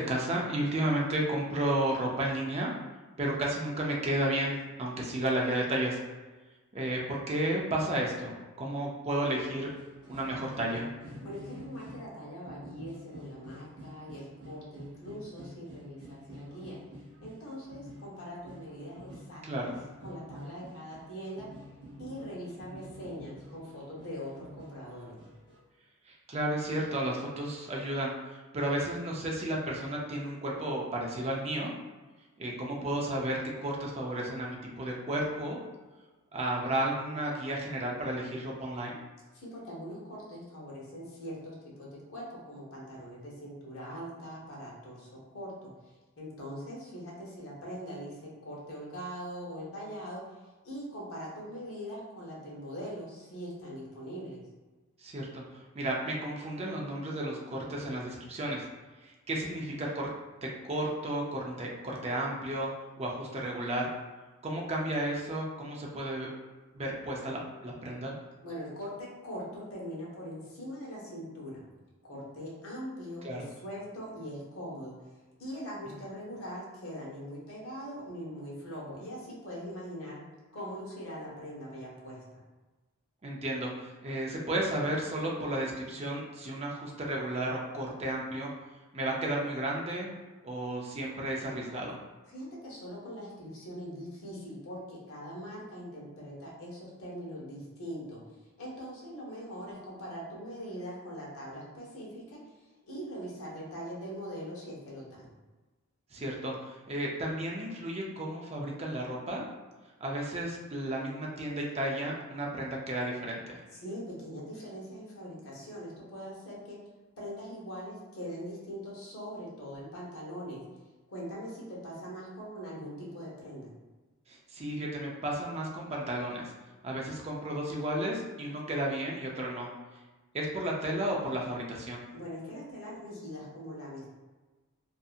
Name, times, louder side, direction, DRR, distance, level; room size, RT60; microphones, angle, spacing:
voice 1, 0.0-2.7 3.2-6.0 6.7-9.7 10.1-10.8 19.4-19.7 26.1-31.7 32.4-35.6 36.3-39.0 55.0-58.6 59.0-60.1 60.4-62.7 63.0-63.9 64.4-66.3 66.7-68.1 73.2-73.5 83.2-88.5 88.9-90.1 90.4-92.0 106.1-109.4 110.0-113.6 124.3-126.5 126.8-129.7 130.3-132.0, right 1 dB, 30° right, -2 dB, 0.4 m, -33 dB
sound 1, 9.6-12.1 12.5-25.6, equal, 50° right, 0.8 m, -48 dB
voice 2, 11.2-16.8 17.2-19.7 20.0-21.5 22.0-25.2 39.3-45.7 46.2-50.2 50.6-54.4 68.4-71.6 72.0-75.1 75.4-80.2 80.5-82.4 92.3-98.2 98.6-105.3 113.7-116.8 117.2-120.6 121.1-123.7 132.1-134.1, equal, 70° left, -5 dB, 0.9 m, -42 dB
2.7 x 2.6 x 2.4 m, 1.2 s
head